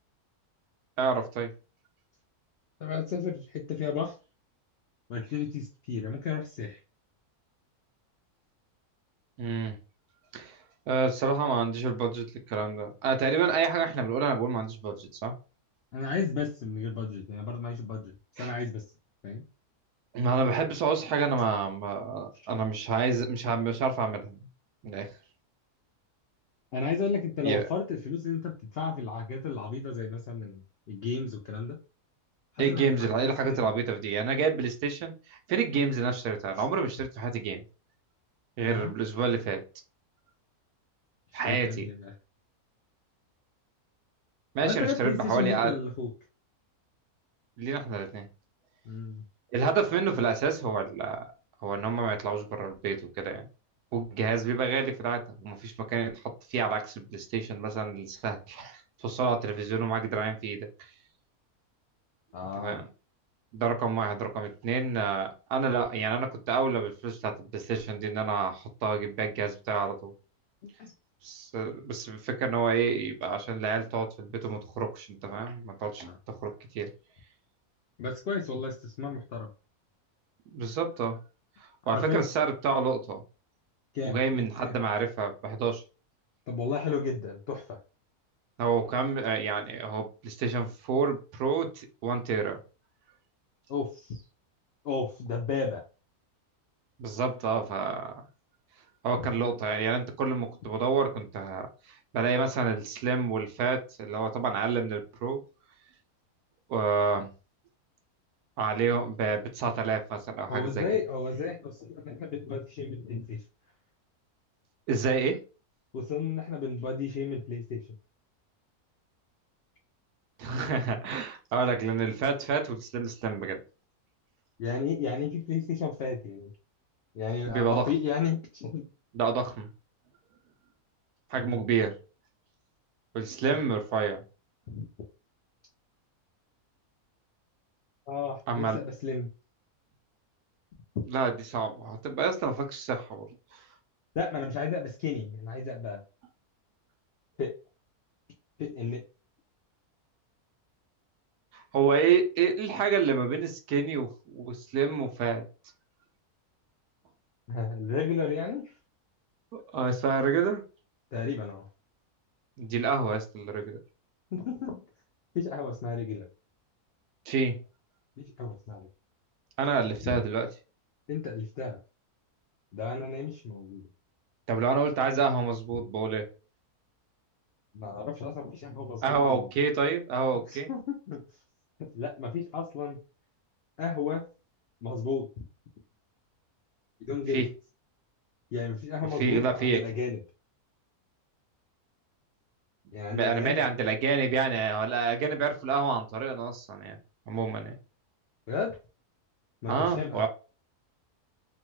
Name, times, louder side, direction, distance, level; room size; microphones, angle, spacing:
voice 1, 1.0-1.5 9.4-9.8 10.3-10.6 10.9-15.3 18.4-18.5 20.1-24.5 24.8-25.1 27.4-27.7 32.6-37.6 38.6-39.6 41.3-41.9 44.5-45.8 47.6-48.3 49.5-51.3 51.6-53.5 53.9-56.2 56.5-60.7 62.6-62.9 63.5-70.1 71.2-76.9 80.5-81.2 81.9-83.2 84.0-85.8 88.6-92.6 97.0-98.3 99.0-101.7 102.1-105.4 106.7-107.3 108.6-110.8 114.9-115.4 120.4-123.6 127.5-127.9 129.1-129.7 131.3-132.0 133.1-134.2 138.5-138.8 141.1-143.3 143.5-143.6 151.5-155.4 159.5-160.6 162.6-163.8 167.3-167.6 169.6-170.5 174.5-176.3 179.0-180.7 187.3-187.4 189.1-189.8 193.1-197.0 197.3-197.7 199.7-200.3, right 5 dB, 85° right, 1.2 m, -29 dB
voice 2, 2.8-4.1 5.1-6.8 15.9-18.1 18.4-18.8 19.2-19.4 26.7-30.6 30.9-31.8 32.6-33.7 38.6-38.9 41.4-42.1 44.6-46.1 48.9-49.2 62.3-62.8 70.6-70.9 76.0-76.2 78.0-79.5 81.9-82.2 83.9-84.7 86.5-87.6 93.7-94.2 94.8-95.8 99.2-99.3 110.5-113.4 115.9-117.8 124.6-126.5 127.1-128.9 131.3-131.6 133.4-133.6 134.7-134.9 138.1-139.3 144.2-146.0 147.4-147.5 148.6-149.0 157.5-158.7 161.1-161.6 164.3-164.8 165.3-166.3 168.2-168.9 170.0-170.2 171.1-171.8 172.7-173.8 177.7-179.5 180.5-181.2 181.9-183.0 183.8-184.3 184.8-185.3 187.1-187.5 188.5-190.2 192.9-193.6 198.5-198.8 199.6-200.3, left 5 dB, 85° left, 0.5 m, -33 dB
3.0 x 2.1 x 3.0 m
omnidirectional pair, 1.6 m